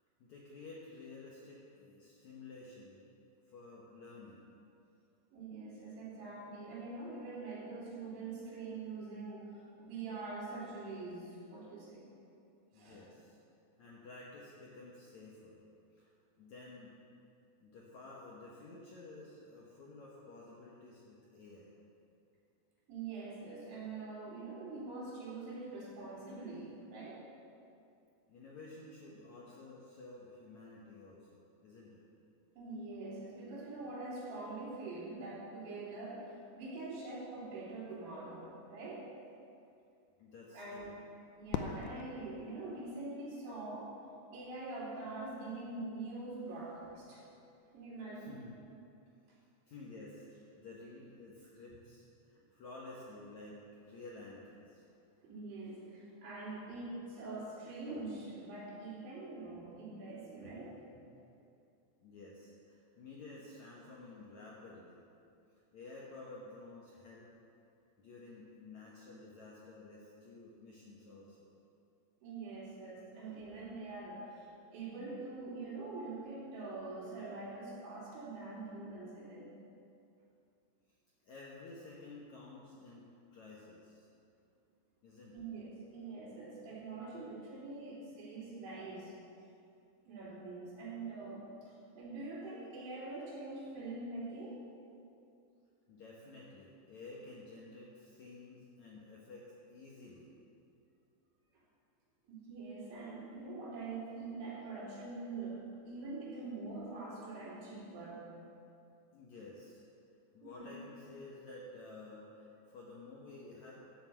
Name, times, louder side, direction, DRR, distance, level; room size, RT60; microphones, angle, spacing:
voice 1, 0.2-3.1 3.5-4.5 12.7-13.4 13.8-15.6 16.0-16.1 16.4-17.0 17.6-21.8 28.3-32.0 40.2-41.0 48.2-48.7 49.7-54.8 62.0-65.0 65.7-67.3 68.0-71.5 81.2-83.1 83.3-84.1 85.0-85.4 95.9-100.3 106.4-106.5 109.1-109.8 110.3-113.8, left 2 dB, 70° left, -4 dB, 1.8 m, -52 dB
voice 2, 5.3-12.1 12.7-13.0 22.9-27.3 32.6-39.1 40.5-41.0 41.4-43.9 44.3-47.3 47.7-48.4 55.2-61.0 72.2-79.6 85.3-89.1 90.1-94.7 102.3-108.2 110.4-110.7, right 3 dB, 85° right, -6 dB, 5.5 m, -44 dB
Fireworks, 41.5-43.7, left 7 dB, 85° left, 2.9 m, -42 dB
13.0 x 7.1 x 8.0 m, 2.6 s
omnidirectional pair, 5.1 m